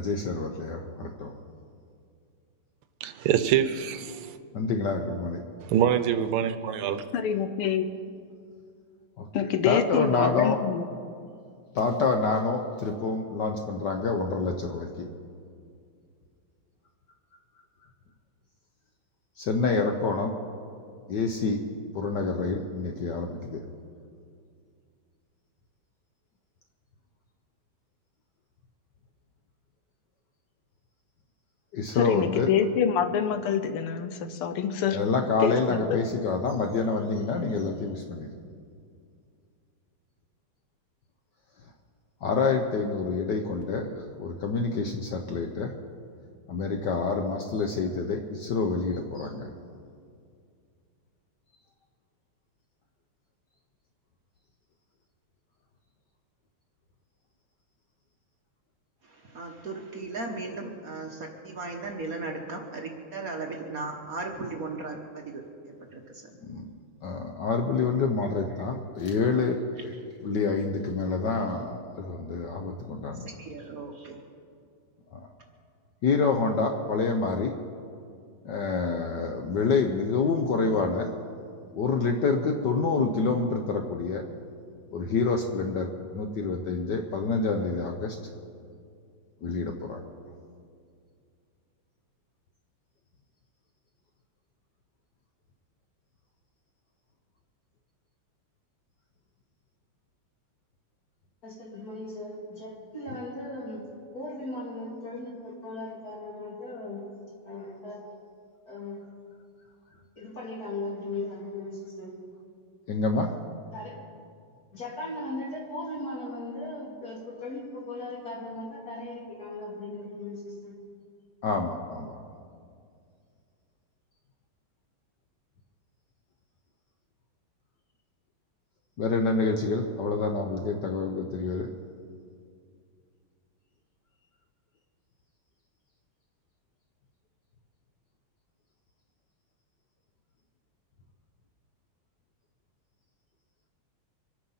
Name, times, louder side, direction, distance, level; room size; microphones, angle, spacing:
voice 1, 0.0-1.3 4.5-5.4 9.2-9.3 9.6-10.6 11.7-15.1 19.4-20.3 21.1-21.6 21.9-23.6 31.7-32.5 34.9-38.3 42.2-45.7 46.5-49.5 66.4-66.6 67.0-69.6 70.2-73.3 75.1-75.3 76.0-77.5 78.4-81.1 81.7-84.2 84.9-88.2 89.4-90.0 112.9-113.3 121.4-122.2 129.0-131.7, left 4 dB, 60° left, 1.4 m, -27 dB
voice 2, 3.0-4.4 5.6-7.0, right 9 dB, 80° right, 1.6 m, -25 dB
voice 3, 7.1-7.8 9.3-10.9 32.0-35.0 35.4-36.0, left 7 dB, 80° left, 1.8 m, -26 dB
voice 4, 59.0-66.3 68.2-68.3 69.8-70.0 73.1-74.2, right 3 dB, 45° right, 1.4 m, -37 dB
voice 5, 101.4-103.8 104.1-107.1 107.4-108.0 108.7-109.0 110.2-112.1 113.7-113.9 114.7-120.8, left 2 dB, 40° left, 3.9 m, -37 dB
25.0 x 9.2 x 5.7 m
omnidirectional pair, 2.4 m